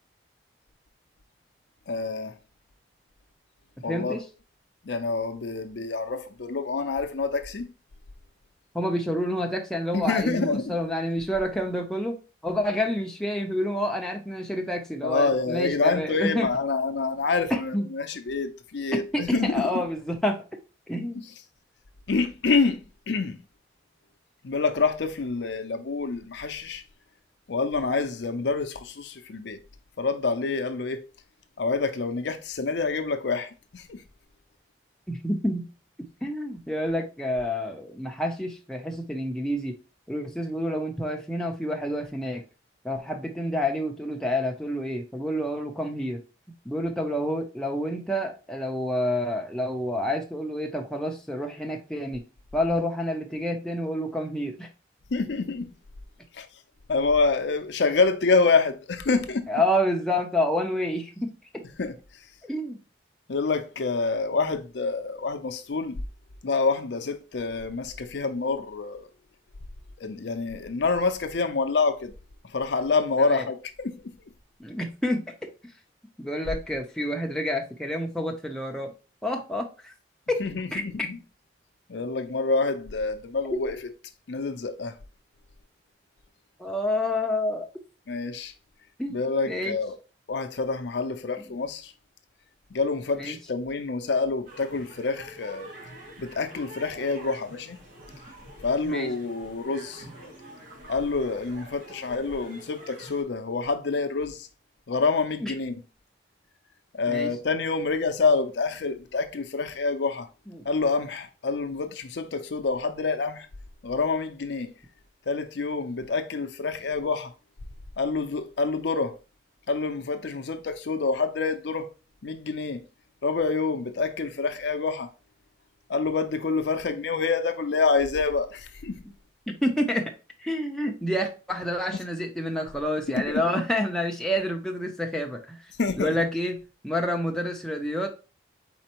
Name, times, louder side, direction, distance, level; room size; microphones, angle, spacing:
voice 1, 1.9-2.3 3.8-4.2 4.8-7.7 9.9-10.8 15.0-19.8 22.1-22.8 23.1-23.4 24.4-26.8 27.5-29.6 30.0-31.0 31.6-34.0 55.1-55.7 56.3-56.5 56.9-59.5 61.8-61.9 63.3-66.0 66.4-69.1 70.0-72.1 72.5-74.1 80.4-81.2 81.9-83.8 84.3-85.0 88.1-88.5 89.1-89.9 90.3-91.9 92.7-95.7 96.2-97.8 98.6-100.1 100.9-104.5 104.9-105.8 106.9-110.3 110.6-113.5 113.8-114.7 115.3-117.3 118.0-119.2 119.7-121.9 122.2-122.8 123.2-125.1 125.9-129.0 133.2-133.6 135.8-136.2, left 4 dB, 70° left, 0.5 m, -27 dB
voice 2, 3.9-4.2 8.7-12.2 12.4-16.5 17.5-17.9 19.1-20.4 20.9-21.2 35.1-35.7 36.2-39.7 40.1-42.4 42.8-46.2 46.6-52.2 52.5-54.7 59.5-61.6 62.4-62.8 73.2-73.5 74.6-75.5 76.2-78.9 79.2-79.9 80.3-80.4 80.7-80.8 86.6-87.7 89.0-89.2 89.5-89.7 91.4-91.5 93.2-93.3 98.8-99.1 105.4-105.5 107.1-107.3 110.5-110.6 129.5-130.1 130.4-135.6 136.0-136.6 136.8-138.1, left 1 dB, 5° left, 0.5 m, -28 dB
sound 1, 94.4-103.2, right 1 dB, 85° right, 2.4 m, -46 dB
4.3 x 4.1 x 2.9 m
head